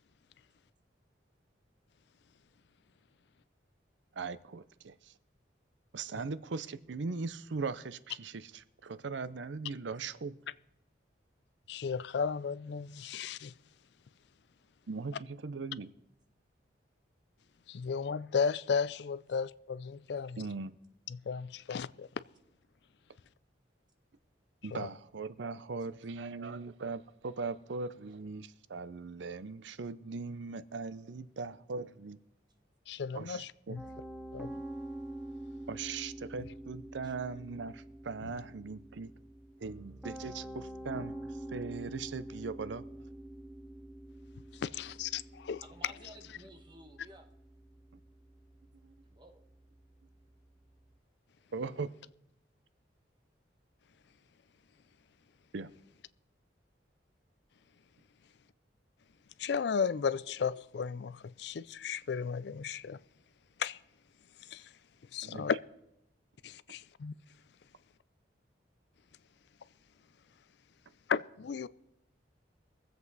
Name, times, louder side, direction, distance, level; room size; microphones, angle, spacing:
voice 1, 4.2-5.0 5.9-10.3 14.9-15.9 20.4-20.7 24.6-32.2 33.1-33.7 35.7-39.1 39.6-41.2 41.5-42.9 51.5-51.9 55.5-55.7 65.2-65.5, right 4 dB, 75° right, 0.6 m, -39 dB
voice 2, 11.7-13.5 15.1-15.2 17.7-20.4 21.1-22.1 24.6-24.9 32.9-33.9 34.3-34.5 38.2-38.3 40.9-41.1 44.5-45.6 59.4-63.0 63.6-63.8 64.5-64.7 65.1-65.6 66.4-67.1 71.1-71.7, left 6 dB, 65° left, 0.4 m, -34 dB
Piano, 33.8-50.9, right 1 dB, 5° right, 0.5 m, -47 dB
voice 3, 45.6-47.3 49.0-49.4, right 1 dB, 25° right, 1.2 m, -54 dB
22.0 x 7.9 x 4.0 m
head